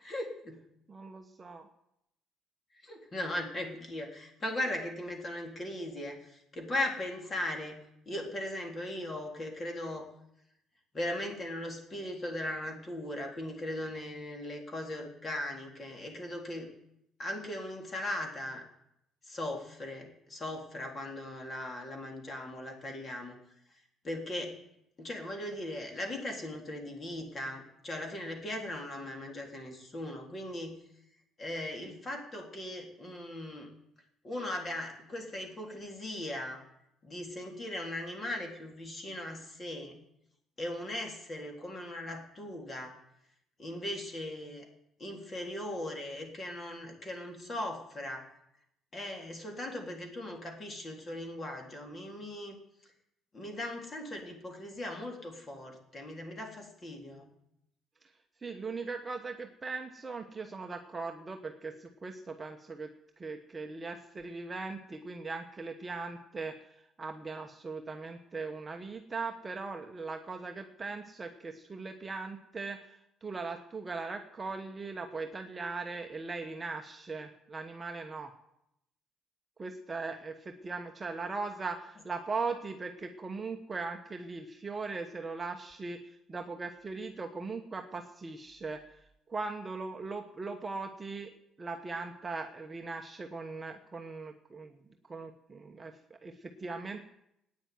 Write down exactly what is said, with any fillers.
Non lo so. No, neanch'io. Ma guarda che ti mettono in crisi, eh. Che poi a pensare, io per esempio, io che credo veramente nello spirito della natura, quindi credo ne- nelle cose organiche e credo che anche un'insalata soffre, soffra quando la, la mangiamo, la tagliamo, perché, cioè, voglio dire, la vita si nutre di vita, cioè alla fine le pietre non le ha mai mangiate nessuno, quindi eh, il fatto che mm, uno abbia questa ipocrisia di sentire un animale più vicino a sé e un essere come una lattuga invece inferiore e che non, che non soffra, è soltanto perché tu non capisci il suo linguaggio, mi, mi- mi dà un senso di ipocrisia molto forte, mi dà, mi dà fastidio. Sì, l'unica cosa che penso, anch'io sono d'accordo perché su questo penso che, che- che gli esseri viventi, quindi anche le piante, abbiano assolutamente una vita, però la cosa che penso è che sulle piante tu la lattuga la raccogli, la puoi tagliare e lei rinasce, l'animale no. Questa è effettivamente, cioè la rosa la poti perché comunque anche lì il fiore se lo lasci dopo che è fiorito comunque appassisce. Quando lo, lo- lo poti la pianta rinasce con, con- con- con- eff- effettivamente.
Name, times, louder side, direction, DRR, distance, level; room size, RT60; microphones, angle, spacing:
voice 1, 0.0-0.6 2.8-7.8 8.1-10.0 10.9-16.7 17.2-18.6 19.2-23.4 24.0-24.6 25.0-30.8 31.4-33.7 34.2-36.6 37.0-40.0 40.6-42.9 43.6-44.7 45.0-48.3 48.9-52.6 53.3-57.3, left 1 dB, 25° left, 2 dB, 3.6 m, -38 dB
voice 2, 0.9-1.7 58.4-62.9 63.2-78.3 79.6-91.3 91.6-94.8 95.1-97.0, right 4 dB, 20° right, 4 dB, 1.1 m, -39 dB
16.0 x 9.5 x 9.4 m, 0.79 s
cardioid pair, 140°, 0 cm